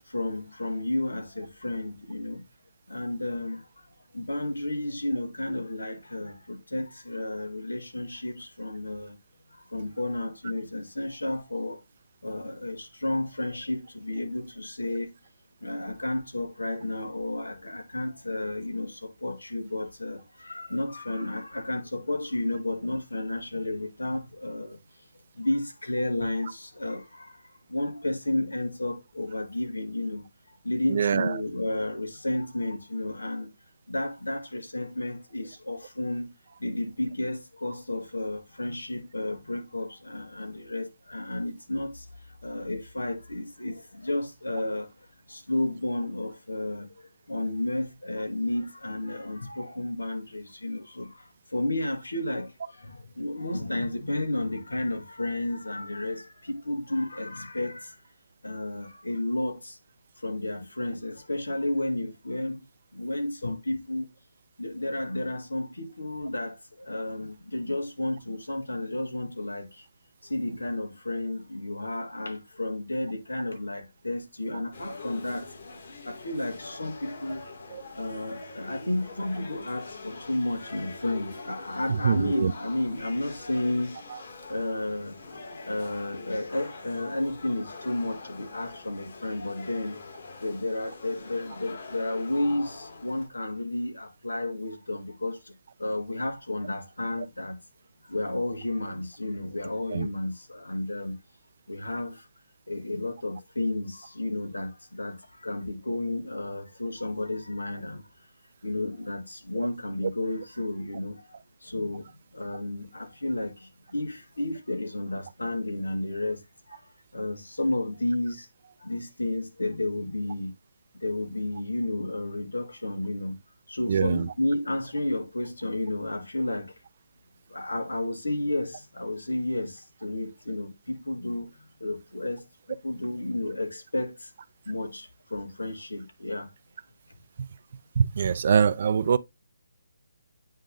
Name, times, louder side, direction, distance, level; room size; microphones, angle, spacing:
voice 1, 0.1-2.4 2.9-3.9 4.1-9.2 9.5-11.8 12.2-15.1 15.6-25.1 25.3-30.3 30.6-33.5 33.9-36.3 36.6-42.1 42.4-58.0 58.4-59.8 60.2-62.7 62.9-64.1 64.6-69.9 70.2-75.5 76.0-77.4 77.9-84.0 84.5-85.2 85.7-90.0 90.4-95.5 95.8-97.6 98.0-101.2 101.7-102.3 102.7-108.0 108.6-118.5 118.8-120.5 120.9-123.4 123.7-126.7 127.5-134.3 134.7-136.5, left 1 dB, 90° left, 2.2 m, -32 dB
voice 2, 30.9-31.4 77.7-77.8 81.9-82.5 84.1-84.2 99.9-100.1 123.9-124.3 137.4-137.5 138.0-139.2, right 7 dB, 50° right, 0.6 m, -24 dB
sound 1, 74.7-93.3, left 3 dB, 50° left, 3.3 m, -44 dB
9.0 x 3.6 x 3.8 m
figure-of-eight pair, 150°, 0 cm